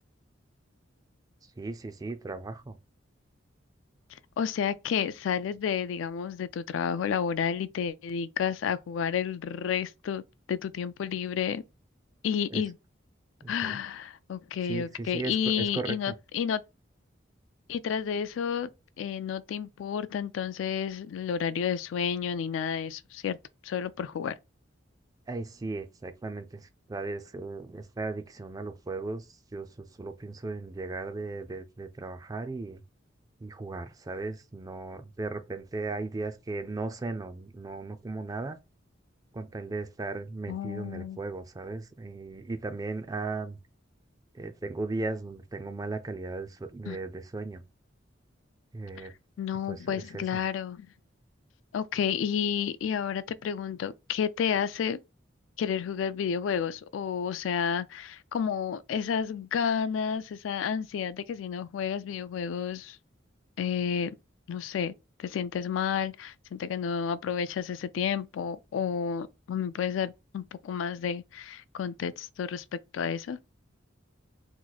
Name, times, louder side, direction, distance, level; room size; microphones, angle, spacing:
voice 1, 1.6-2.8 12.5-12.6 13.4-13.8 14.6-16.1 25.3-29.3 29.5-32.8 33.4-38.6 39.3-43.6 44.3-47.6 48.7-49.1 49.7-50.4, right 3 dB, 20° right, 0.3 m, -36 dB
voice 2, 4.4-10.2 10.5-11.6 12.2-12.7 13.5-16.6 17.7-18.7 19.0-23.4 23.6-24.3 40.5-41.2 46.9-47.0 49.4-50.9 51.7-55.0 55.6-63.0 63.6-64.1 64.5-64.9 65.2-73.4, left 7 dB, 85° left, 0.3 m, -31 dB
3.0 x 2.3 x 3.9 m
head